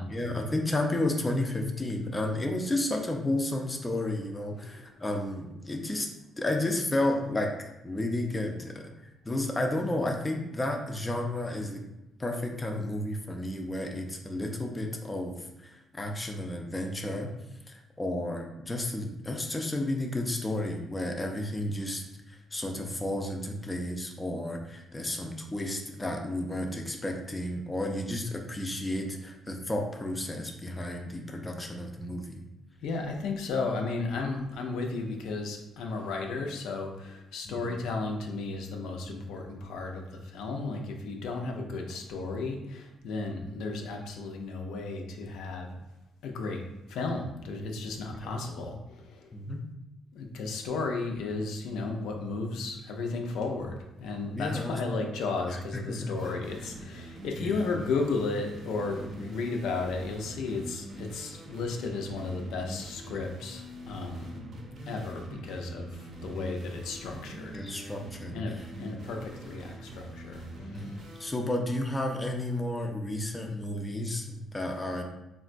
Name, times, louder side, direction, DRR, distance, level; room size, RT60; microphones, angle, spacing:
voice 1, 0.1-6.1 6.4-8.9 9.2-11.8 12.2-17.3 17.7-32.4 37.4-37.7 48.2-48.3 49.3-49.6 54.3-54.8 55.5-56.3 57.3-57.7 64.4-64.5 67.5-68.4 70.7-75.0, left 1 dB, 15° left, 2 dB, 0.4 m, -32 dB
voice 2, 4.5-4.9 24.9-25.1 32.8-45.7 46.2-49.3 50.1-64.3 64.9-68.0 68.3-71.0, left 3 dB, 85° left, 2 dB, 0.4 m, -34 dB
sound 1, 56.2-71.3, right 1 dB, 50° right, 0.6 m, -44 dB
3.7 x 2.2 x 2.5 m, 0.96 s
cardioid pair, 120°, 0 cm